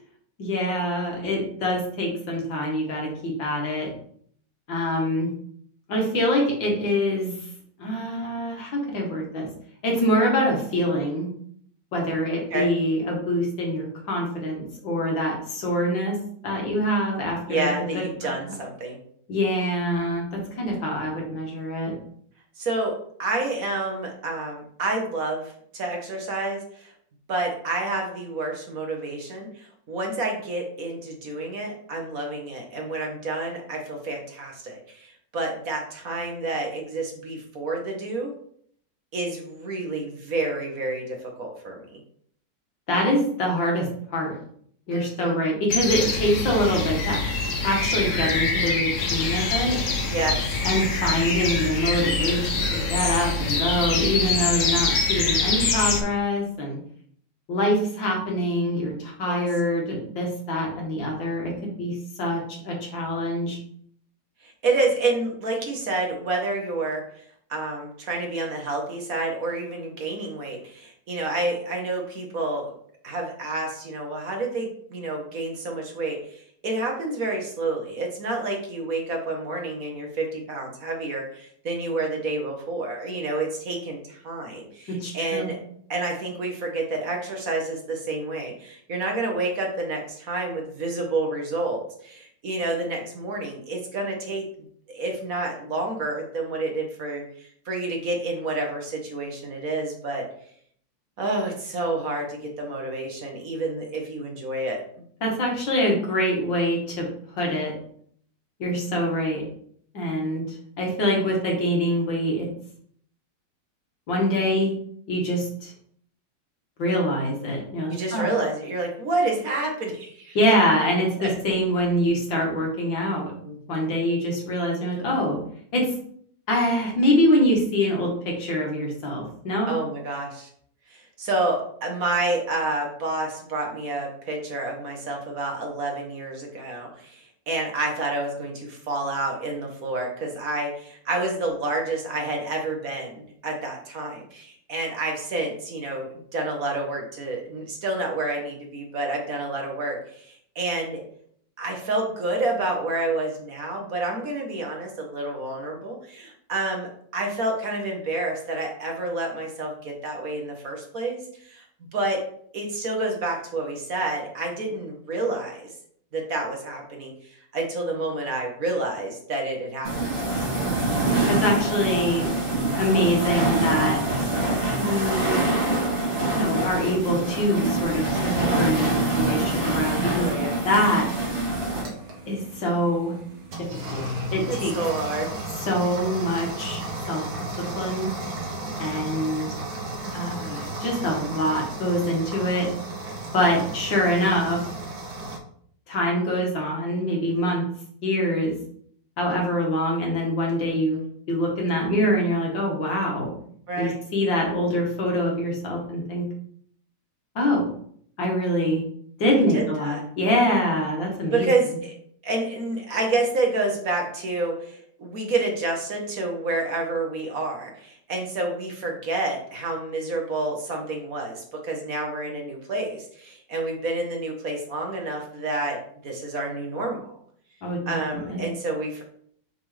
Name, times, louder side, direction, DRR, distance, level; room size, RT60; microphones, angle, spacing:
voice 1, 0.4-3.9 4.7-5.3 5.9-7.3 7.8-9.5 9.8-11.3 11.9-16.2 16.4-18.3 19.3-21.9 42.9-44.4 44.9-47.2 47.6-49.8 50.6-56.8 57.5-61.5 61.8-63.6 84.9-85.5 105.2-107.1 107.4-107.7 108.6-109.4 109.9-110.4 110.8-112.5 114.1-114.7 115.1-115.7 116.8-118.3 120.3-123.3 123.7-125.4 125.7-125.9 126.5-129.8 170.5-170.7 171.3-172.3 172.8-174.0 174.8-175.4 176.2-180.3 180.6-181.1 182.3-183.1 183.6-184.0 184.3-184.7 185.7-187.2 187.6-188.1 188.8-189.5 190.1-192.7 193.3-194.6 195.9-197.6 198.0-198.5 199.2-203.3 203.8-206.2 207.4-207.6 208.2-208.8 209.2-211.5 227.6-228.0 228.3-228.5, equal, 85° left, -1 dB, 2.4 m, -24 dB
voice 2, 17.5-19.0 22.6-26.9 27.3-38.3 39.1-42.0 44.9-45.4 50.1-50.6 59.3-59.4 64.4-67.0 67.5-72.7 73.0-85.6 85.9-94.5 94.9-100.2 101.2-104.8 117.9-120.4 121.2-121.3 123.4-123.9 129.7-130.5 130.9-151.0 151.6-161.6 161.9-162.2 162.5-165.7 166.1-170.3 180.2-180.6 184.5-185.3 200.6-201.0 203.7-204.0 209.5-210.0 211.2-211.9 212.2-227.0 227.9-229.0, right 2 dB, 50° right, 2 dB, 1.5 m, -29 dB
sound 1, 45.7-56.0, left 4 dB, 55° left, 1.0 m, -25 dB
sound 2, 169.8-181.8, right 2 dB, 35° right, 2.8 m, -25 dB
sound 3, 180.5-195.4, right 1 dB, 70° right, 2.0 m, -34 dB
6.0 x 5.5 x 3.4 m, 0.62 s
omnidirectional pair, 2.0 m